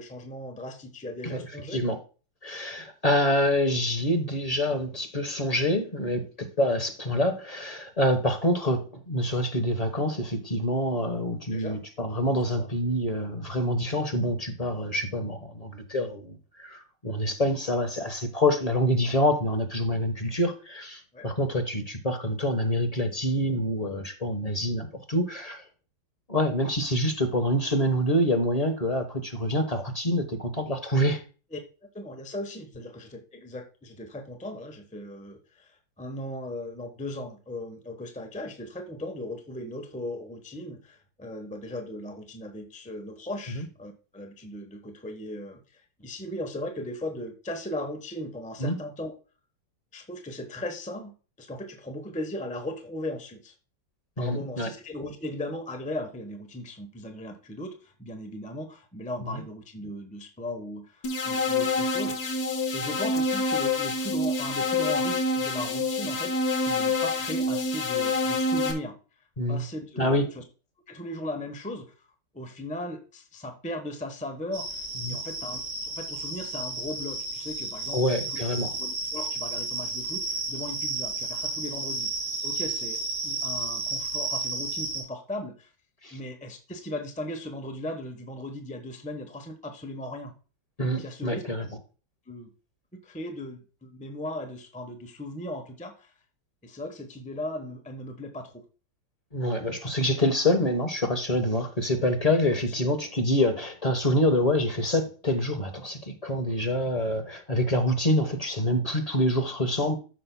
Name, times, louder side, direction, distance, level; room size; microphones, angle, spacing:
voice 1, 0.0-1.8 11.5-11.8 12.2-12.7 17.3-17.4 21.1-21.3 31.5-31.6 31.9-49.1 49.9-53.5 54.2-62.4 62.7-69.0 69.5-70.4 70.9-72.1 72.3-82.1 82.4-83.0 83.2-85.7 86.1-90.3 90.8-91.7 92.3-92.5 93.0-96.1 96.6-98.6 102.8-102.9, left 1 dB, 10° left, 0.4 m, -37 dB
voice 2, 2.4-25.6 26.3-31.2 43.5-43.6 48.6-48.7 54.2-54.7 59.2-59.4 69.4-69.6 70.0-70.3 75.0-75.2 77.9-78.7 86.0-86.2 90.8-91.6 99.3-110.0, left 1 dB, 25° left, 0.9 m, -26 dB
sound 1, 61.0-68.7, left 3 dB, 60° left, 1.8 m, -27 dB
sound 2, 74.5-85.0, right 3 dB, 60° right, 4.3 m, -32 dB
14.0 x 5.7 x 2.2 m
omnidirectional pair, 2.0 m